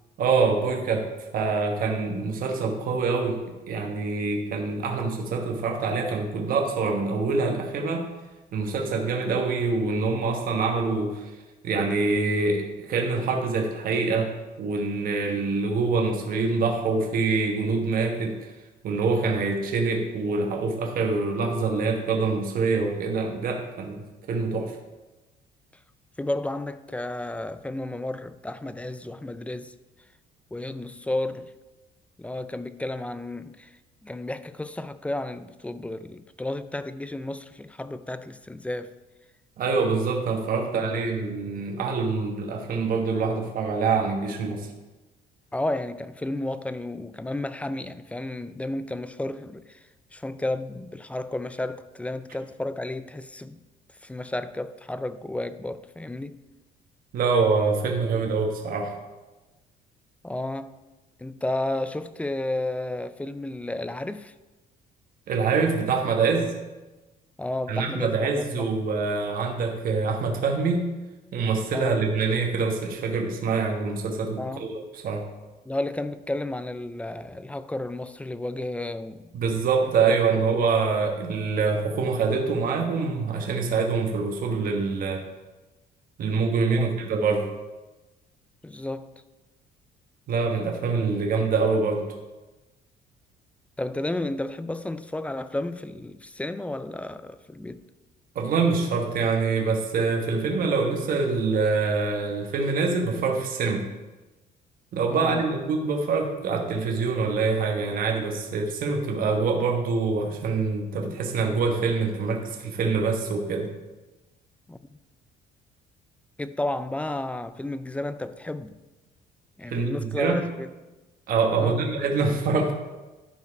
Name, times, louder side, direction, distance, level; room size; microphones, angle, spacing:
voice 1, 0.2-1.1 1.3-3.4 3.7-8.1 8.5-11.2 11.6-14.3 14.6-18.5 18.8-24.7 39.6-44.7 57.1-58.9 65.3-66.5 67.7-70.9 71.3-75.2 79.3-85.2 86.2-87.5 90.3-92.1 98.3-103.8 104.9-113.7 119.7-120.4 121.3-122.7, right 4 dB, 55° right, 1.2 m, -25 dB
voice 2, 26.2-29.7 30.5-31.5 32.2-33.7 34.0-39.0 40.6-41.1 45.5-49.8 50.1-53.6 54.0-56.4 60.2-60.7 61.2-64.3 67.4-68.7 71.7-72.0 74.4-74.7 75.7-79.3 80.0-80.2 80.5-80.7 86.7-87.0 88.6-89.1 93.8-97.8 105.1-105.5 114.7-114.8 116.4-118.8 119.6-120.7 121.5-121.8, left 1 dB, 10° left, 0.4 m, -32 dB
11.5 x 4.6 x 4.7 m
cardioid pair, 110°, 17 cm